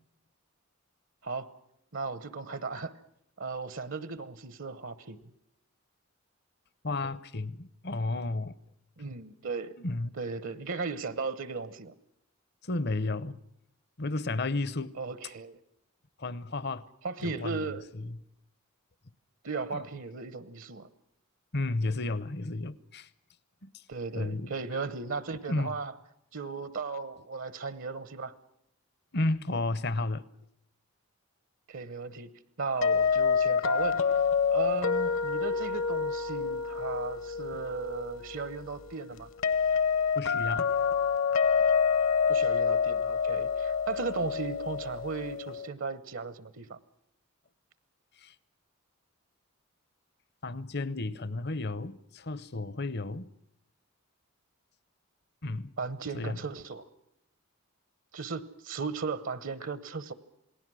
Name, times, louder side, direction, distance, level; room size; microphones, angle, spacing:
voice 1, 1.2-1.5 1.9-2.9 3.4-5.3 9.0-9.7 10.2-11.9 15.0-15.6 17.0-17.8 19.4-20.9 23.9-25.9 26.3-28.3 31.7-34.0 34.5-39.3 42.3-46.8 55.8-56.9 58.1-60.1, right 4 dB, 65° right, 1.0 m, -36 dB
voice 2, 6.8-8.6 9.8-10.1 12.6-13.4 14.0-15.0 16.2-16.9 17.2-17.7 17.9-18.2 19.7-19.8 21.5-23.1 23.6-23.8 24.1-24.5 25.5-25.7 29.1-30.2 40.1-40.7 48.2-48.3 50.4-53.3 55.4-55.7 56.1-56.4, left 2 dB, 50° left, 0.8 m, -32 dB
sound 1, 32.8-45.7, left 6 dB, 65° left, 1.1 m, -28 dB
28.0 x 19.5 x 6.3 m
head